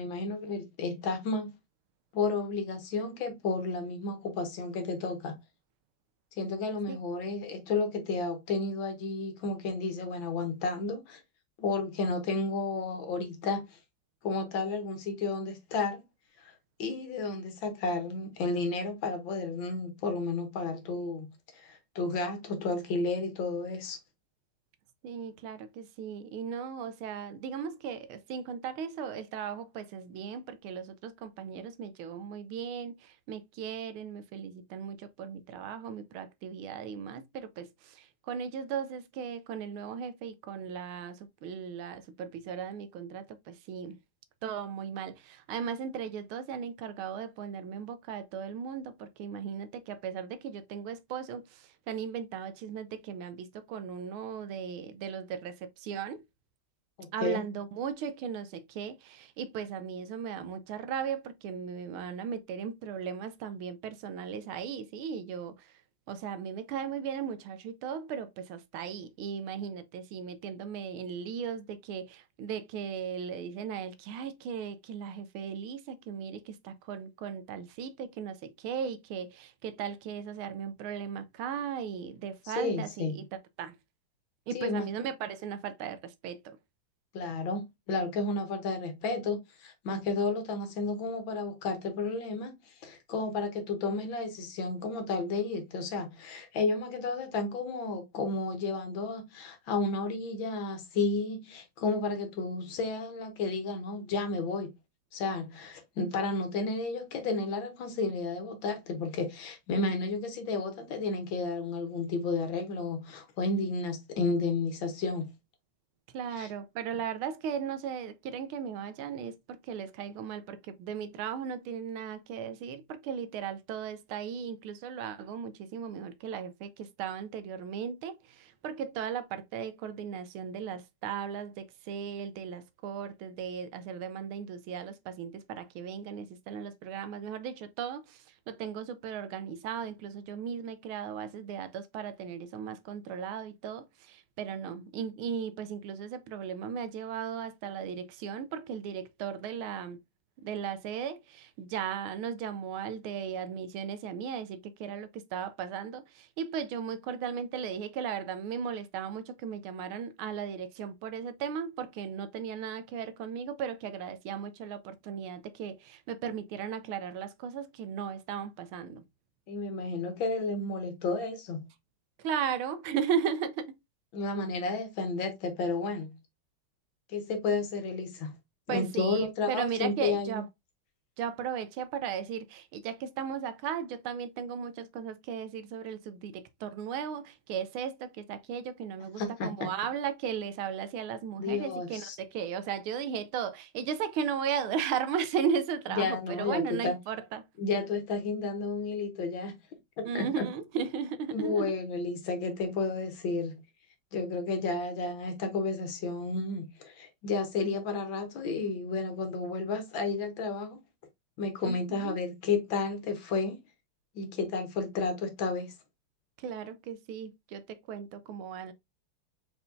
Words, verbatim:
Me imagino que estás más por obligación que por la misma ocupación que te toca. Siento que a lo Sí, mejor es, esto es lo que te ha obtenido allí, como quien dice, bueno, aguantando, porque no tengo ahorita como tal algún sitio donde estar y de dónde sacar el dinero para poder mm, por lo menos pagar tu, tus gastos, tu alquiler y todo eso. sí, claro que sí. Y no, o sea, digamos que sin contar eso, el trabajo pues es bien porque los otros compañeros me llevo muy bien, me quieren, me felicitan mucho por mi trabajo, mi proactividad y más, pero pues con ellos dos es que con el nuevo jefe y con la, sup- la supervisora de mi contrato, pues sí. Todo muy mal. Además, entre ellos dos se han encargado de ponerme en boca de todo el mundo, porque imagínate que a pesar de que yo tengo esposo, se han inventado chismes de que me han visto con uno de, de los de recepción, Ok. hablando mucho y que no sé qué. Y pues a mí eso me da mucha rabia porque me van a meter en problemas también personales ahí, sí. Yo, o sea, a mí me cae muy bien el muchacho y todo, pero pues hasta ahí. Y imagínate, sí, metiéndome en líos de que, de que le dicen a él que, ay, que, que la jefe de Elisa, que mire que está con, con tal cita y que no sé qué, y que, que tal que eso se arme un problema acá y de Sí, faldas y, y sí. ta, ta, ta. Y Sí, pues a mí más no me parece una falta de respeto. claro, claro que es una falta de respeto. Más que todo lo están haciendo como para buscarte problemas, como para que tú tomes la decisión como tal de irte. O sea, ellos más que todo te están como, como llevando a, a una orilla así, como para que tú seas la que diga, no, ya me voy. O sea, para no tener ellos que tener la responsabilidad de votarte, porque me imagino yo que si te votan te tienen que dar un- algún tipo de arreglo o indigna- indemnización. Claro, pero la verdad es que no sé, quieren que me vayan es porque les caigo mal, porque de mi trabajo no tienen nada que decir, porque literal todo está ahí, incluso lo hago muchísimo mejor que la jefe que estaba anteriormente, porque toda la parte de coordinación de las tablas de Excel, de las cortes, de hacer demanda inducida a los pacientes para que vengan y asistan a los programas, mejor dicho, todo lo tengo súper organizado, incluso yo misma he creado bases de datos para tener eso más controlado y todo. Pero no, y, y, pues incluso ese problema me ha llevado hasta la dirección porque el director de la, de la sede ya nos llamó al de admisiones y a mí a decir que qué era lo que estaba pasando y pues yo muy cordialmente le dije que la verdad me molestaba mucho que me llamaran a la dirección por ese tema porque no tenía nada que ver conmigo, pero que agradecía mucho la oportunidad de que me permitieran aclarar las cosas que no estaban pasando. Y me imagino que les molestó eso, Claro. la manera de defenderte, pero bueno, ¿qué se puede hacer, Elisa? Pues En todos los sí, pero trabajos mira siempre que hay, yo, yo aproveché para decir, y ya que estamos acá, yo también tengo muchas cosas que decir sobre el subdirector nuevo, que es esto, que es aquello, que no me gusta cómo habla, que les habla así a las mujeres y que no Dios, sé qué. O sea, yo dije todo. Y yo sé que no voy a durar más en ese ya trabajo, no, pero ya bueno, tú no estás, importa. ya tú estás guindando un hilito ya. Ujú. Bueno, Elisa, ¿qué te puedo decir? Yo creo que ya, ya esta conversación ya sería para rato y bueno, cuando vuelvas a ir al trabajo, me comentas a Ujú. ver qué tal te fue y qué tal fue el trato esta vez. Claro que sí, yo te cuento cómo van.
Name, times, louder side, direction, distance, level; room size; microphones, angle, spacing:
voice 1, 0.0-1.5 2.1-5.4 6.4-11.2 11.6-13.8 14.2-16.0 16.4-16.5 16.8-21.3 21.5-24.0 57.0-57.4 82.5-83.2 84.5-84.9 87.1-92.5 92.8-104.7 105.1-115.3 116.3-116.5 169.5-171.6 174.1-176.2 177.1-178.3 178.7-180.4 189.2-189.7 191.4-192.2 195.9-197.0 197.6-199.5 200.0-200.4 201.3-203.6 204.1-210.8 211.4-213.6 214.2-215.7, left 3 dB, 70° left, 1.6 m, -32 dB
voice 2, 25.0-44.0 44.4-56.2 57.1-65.7 66.1-83.7 84.5-86.6 116.1-150.0 150.4-169.0 172.2-173.7 178.7-180.4 181.2-197.4 200.0-201.8 211.6-212.2 216.4-218.7, right 7 dB, 80° right, 1.5 m, -36 dB
4.4 x 4.4 x 2.6 m
omnidirectional pair, 2.3 m